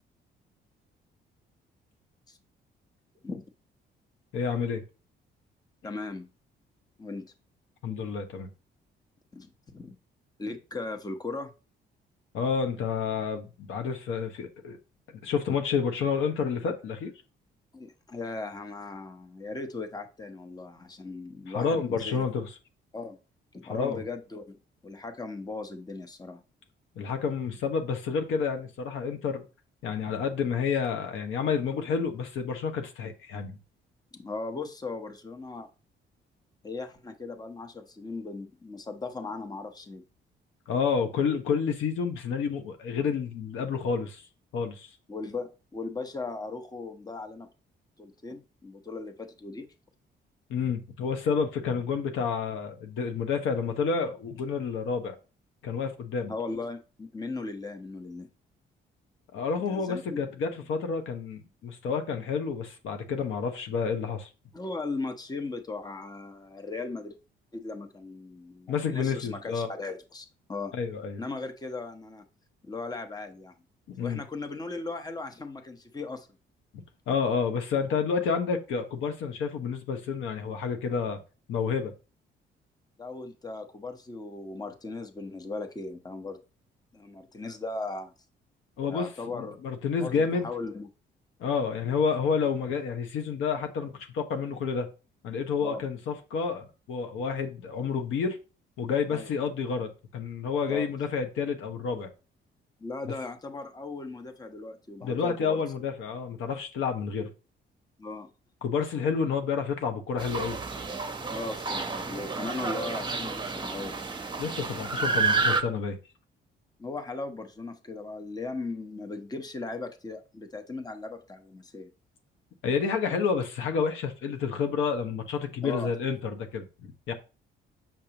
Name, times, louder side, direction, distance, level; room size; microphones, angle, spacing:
voice 1, 4.3-4.8 7.8-8.5 12.3-14.8 15.2-17.1 21.5-22.5 23.6-24.0 27.0-29.4 29.8-33.6 40.7-44.3 44.5-44.9 50.5-55.2 55.6-56.3 59.3-64.3 68.7-69.7 70.7-71.2 73.9-74.2 76.7-81.2 81.5-81.9 88.8-90.5 91.4-94.9 95.2-98.4 98.8-102.1 105.0-107.3 108.6-110.6 114.4-116.0 122.6-127.1, left 6 dB, 85° left, 1.2 m, -29 dB
voice 2, 5.8-6.3 7.0-7.3 9.3-9.5 9.7-9.9 10.4-11.5 17.7-22.2 22.9-23.2 23.5-24.6 24.8-26.4 34.1-35.7 36.6-40.0 45.1-47.5 48.0-49.7 56.3-58.3 59.7-60.2 64.5-67.1 67.5-70.7 71.2-72.2 72.6-73.6 74.0-76.3 83.0-86.4 86.9-88.1 88.9-89.6 90.0-90.1 90.4-90.9 95.6-95.8 99.1-99.3 100.7-100.9 102.8-105.6 108.0-108.3 111.3-114.0 116.8-121.9 125.6-125.9, left 3 dB, 20° left, 1.0 m, -37 dB
sound 1, 110.2-115.6, right 4 dB, 25° right, 0.9 m, -30 dB
7.5 x 5.2 x 3.0 m
cardioid pair, 90°, 20 cm